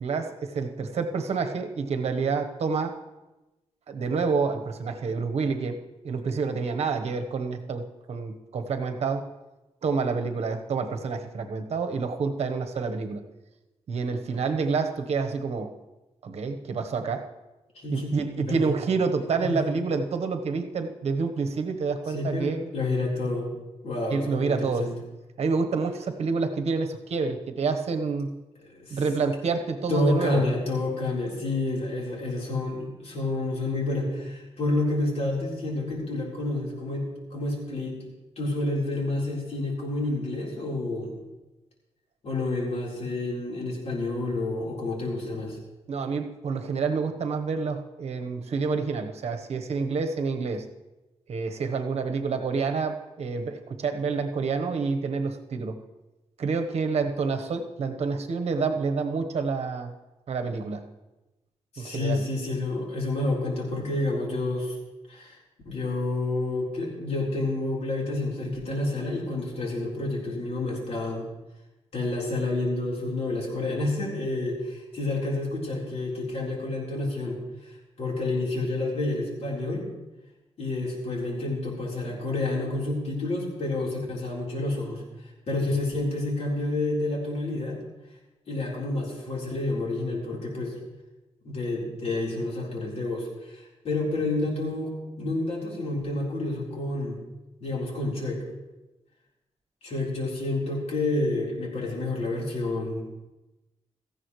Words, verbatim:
Glass es el tercer personaje y que en realidad toma de nuevo al personaje de Bruce Willis, que en un principio no tenía nada que ver con, esta, con, con Fragmentado, toma la película, toma el personaje Fragmentado y lo junta en una sola película. Y en el final de Glass tú quedas así como, ok, ¿qué pasó acá? Y, y, y tiene un giro total en la película, en todo lo que viste desde un principio y te das cuenta sí, que lo vira todo. Wow, lo vira todo. A mí me gustan mucho esas películas que tienen esos quiebres, que te hacen replantearte todo, todo de nuevo. Cambia, todo cambia, sí, esas, esas son, son, son muy buenas. Por lo que me estabas diciendo que tú la conoces como, en, como Split, ¿tú sueles ver más el cine como en inglés o, o lo ves más en, en español o, o cómo te gusta más? No, a mí por lo general me gusta más verlos en su idioma original, o sea, si es en inglés, en inglés. Eh, si es alguna película coreana, eh, escuchar, verla en coreano y tener los subtítulos. Creo que la entonación, la entonación le, da, le da mucho a la, a la película. Sí, sí, sí, eso, eso me he dado cuenta porque, digamos, yo, yo, yo tengo la habitación cerquita de la sala y cuando estoy haciendo proyectos mi mamá está, está en la sala viendo sus novelas coreanas. Eh, si se alcanza a escuchar que, que cambia con la entonación, porque al inicio yo las veía en español y después me intentó pasar a coreano con subtítulos, pero se cansaba mucho de los ojos. Pero sí se siente ese cambio de, de la tonalidad y le da como más fuerza al idioma original, porque pues de, de ahí son los actores de voz. Pero, pero hay un dato, no un dato, sino un tema curioso con, digamos, con Shrek. Shrek yo siento que me parece mejor la versión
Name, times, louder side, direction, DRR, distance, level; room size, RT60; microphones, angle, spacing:
voice 1, 0.0-3.0 3.9-5.8 6.0-9.3 9.8-13.2 13.9-15.7 16.2-17.3 17.9-22.6 24.1-24.9 25.4-28.3 28.9-30.4 45.9-50.6 51.3-55.8 56.4-59.9 60.3-60.8 61.8-62.2, right 4 dB, 70° right, 6 dB, 1.2 m, -28 dB
voice 2, 17.7-18.7 19.4-19.6 22.1-23.5 23.8-24.9 28.7-29.0 29.9-38.0 38.4-41.2 42.2-45.6 61.7-64.8 65.1-65.3 65.7-71.3 71.9-77.7 78.0-79.8 80.6-85.0 85.5-87.8 88.5-90.8 91.4-97.2 97.6-98.4 99.8-103.0, left 2 dB, 70° left, -3 dB, 4.1 m, -29 dB
17.0 x 14.5 x 3.2 m, 1.0 s
wide cardioid pair, 130°, 11 cm